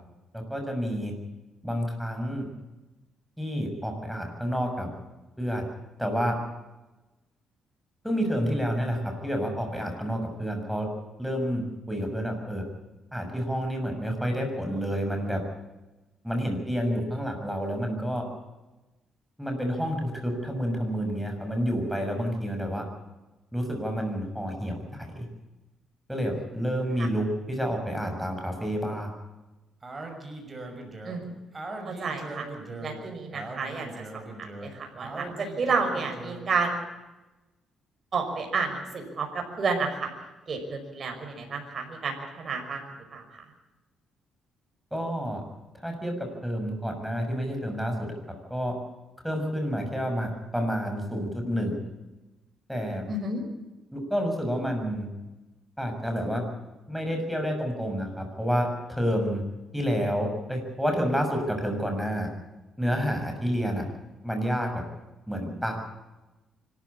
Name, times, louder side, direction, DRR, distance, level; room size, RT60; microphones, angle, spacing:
voice 1, 0.3-1.1 1.6-2.5 3.4-4.9 5.4-5.7 6.0-6.3 8.0-10.9 11.2-12.6 13.1-15.4 16.2-18.2 19.4-22.8 23.5-25.3 26.1-29.1 44.9-45.4 45.8-46.1 46.4-48.1 48.5-48.7 49.2-51.8 52.7-53.1 53.9-55.1 55.8-56.4 56.9-59.4 59.7-62.3 62.8-63.8 64.2-64.8 65.3-65.8, equal, ahead, 3 dB, 6.6 m, -29 dB
Speech, 29.8-36.6, right 2 dB, 25° right, 5.9 m, -40 dB
voice 2, 31.8-32.5 32.8-34.2 34.6-36.8 38.1-40.1 40.5-43.4 53.1-53.4, right 4 dB, 45° right, 2 dB, 5.8 m, -31 dB
25.0 x 13.5 x 8.6 m, 1.1 s
cardioid pair, 90°, 0 cm